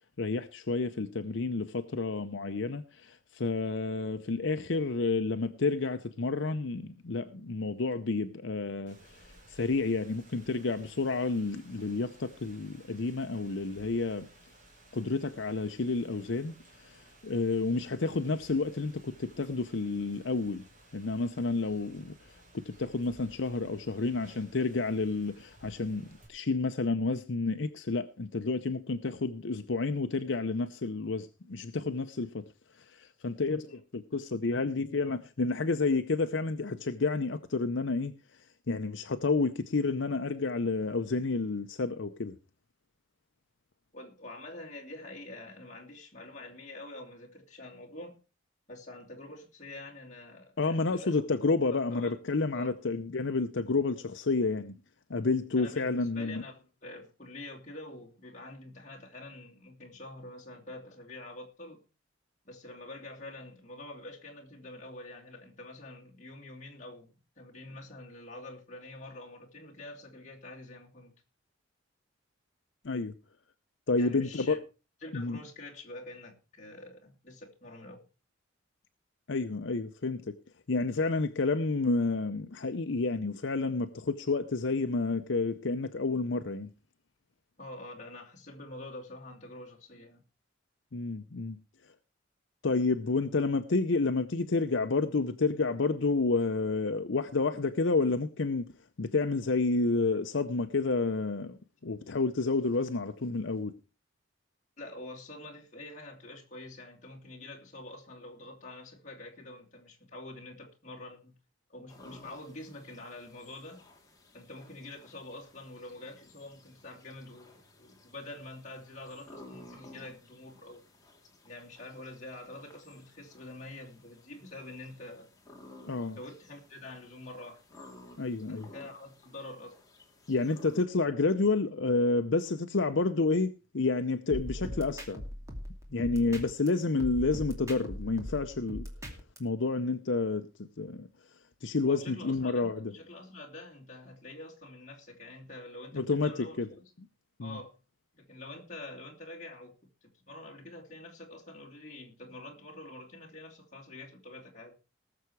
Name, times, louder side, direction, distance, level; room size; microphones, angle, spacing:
voice 1, 0.2-14.3 14.9-20.6 20.9-22.1 22.5-32.4 32.7-38.1 38.7-42.4 50.6-54.7 55.1-56.4 72.8-73.1 73.9-74.6 75.1-75.4 79.3-80.3 80.7-86.7 90.9-91.6 92.6-98.6 99.0-103.7 125.9-126.2 128.2-128.7 130.3-135.2 135.9-138.8 139.4-141.1 141.6-142.9 145.9-146.7 147.4-147.6, left 3 dB, 70° left, 0.7 m, -30 dB
Rain, 8.9-26.3, right 1 dB, 40° right, 3.8 m, -58 dB
voice 2, 43.9-48.2 48.7-51.3 51.7-52.2 52.5-52.7 55.6-61.8 62.4-71.1 74.0-74.6 75.0-78.0 87.6-90.2 104.8-111.3 111.7-113.8 114.3-120.8 121.4-125.3 126.2-127.6 128.5-129.8 141.9-146.9 147.4-147.8 148.1-154.8, left 2 dB, 35° left, 2.9 m, -46 dB
sound 1, 111.9-130.8, left 1 dB, 20° left, 2.2 m, -56 dB
sound 2, 134.3-136.7 137.0-139.4, equal, 15° right, 2.5 m, -40 dB
19.0 x 7.0 x 4.6 m
head